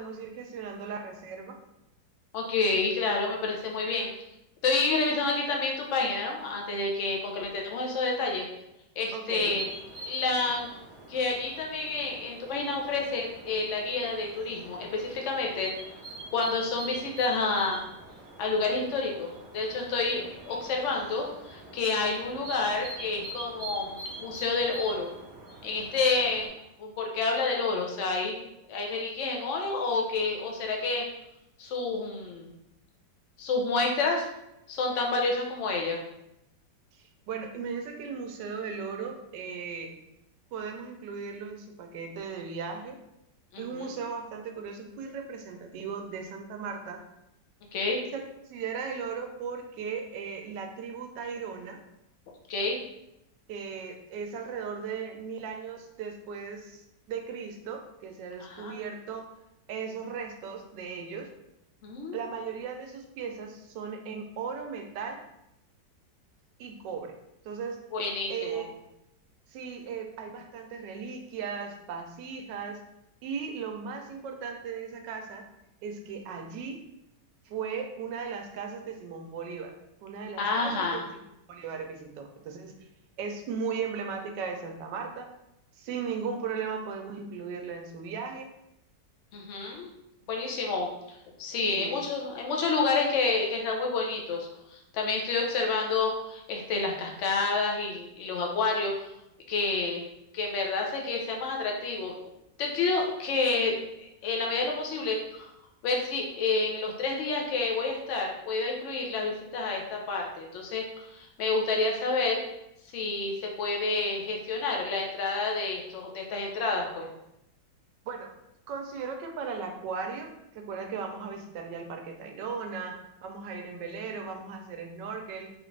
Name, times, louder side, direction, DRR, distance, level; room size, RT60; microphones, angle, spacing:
voice 1, 0.0-1.6 9.1-9.7 36.9-39.9 40.5-43.0 43.6-47.0 48.1-51.8 53.5-59.3 59.7-61.3 62.1-65.2 66.6-67.2 67.4-67.8 68.3-68.7 69.5-72.8 73.2-75.5 75.8-76.8 77.4-79.7 80.0-81.2 81.5-82.7 83.2-85.3 85.7-88.5 91.6-91.9 118.1-118.3 118.7-125.5, right 6 dB, 80° right, 4 dB, 1.2 m, -37 dB
voice 2, 2.3-4.1 4.6-8.4 9.0-9.7 10.0-10.8 11.1-15.7 16.3-17.8 18.4-25.1 25.6-26.5 26.8-31.0 31.6-32.5 33.4-34.3 34.7-36.0 43.5-44.0 47.7-48.0 52.5-52.8 58.4-58.8 61.8-62.3 67.9-68.7 80.4-81.0 89.3-89.9 90.3-90.9 91.4-98.9 99.5-100.0 100.3-102.1 102.6-105.5 105.8-110.8 111.1-112.4 112.9-113.3 113.6-117.1, left 3 dB, 65° left, 1 dB, 0.8 m, -29 dB
sound 1, 9.4-26.5, right 2 dB, 50° right, 0.9 m, -44 dB
3.7 x 2.4 x 3.1 m, 0.85 s
omnidirectional pair, 1.9 m